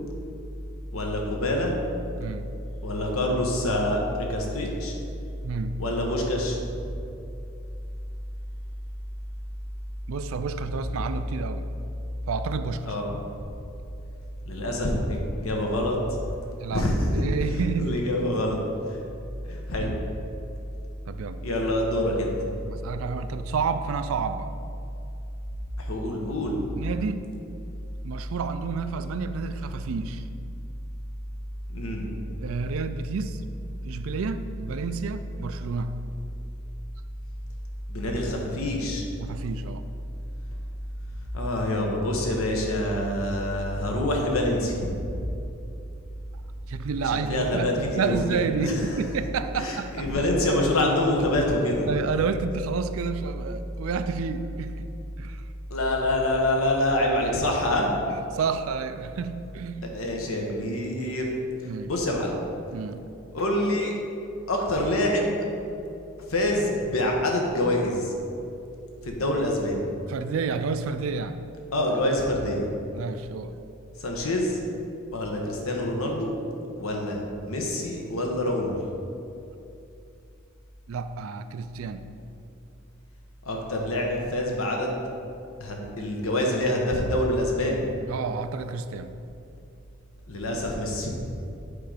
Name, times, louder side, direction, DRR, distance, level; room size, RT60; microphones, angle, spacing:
voice 1, 0.9-1.8 2.8-5.0 5.8-6.6 12.9-13.1 14.5-16.2 16.7-17.3 17.8-18.6 18.9-19.0 19.4-20.0 21.4-22.3 25.8-26.6 31.7-32.1 37.9-39.1 41.3-44.9 47.1-48.9 49.5-51.9 55.7-57.9 59.8-61.3 61.9-62.3 63.3-63.9 64.5-65.5 66.3-68.1 69.0-69.8 71.7-72.7 74.0-74.6 75.1-76.3 76.8-77.2 77.5-78.8 83.4-85.0 85.6-87.8 90.3-91.1, left 1 dB, 80° left, 0 dB, 1.1 m, -26 dB
voice 2, 5.4-5.8 10.1-11.7 12.3-13.0 16.6-18.0 19.8-20.1 21.1-21.4 22.7-24.5 26.7-27.2 28.0-30.3 32.4-33.4 33.8-36.0 39.2-39.9 46.7-50.3 51.9-54.9 55.2-55.4 58.1-59.9 60.6-60.7 61.6-61.9 62.7-63.1 70.1-71.4 72.9-73.6 80.9-82.0 88.1-89.1, right 5 dB, 75° right, 10 dB, 0.4 m, -30 dB
8.1 x 3.9 x 5.0 m, 2.6 s
head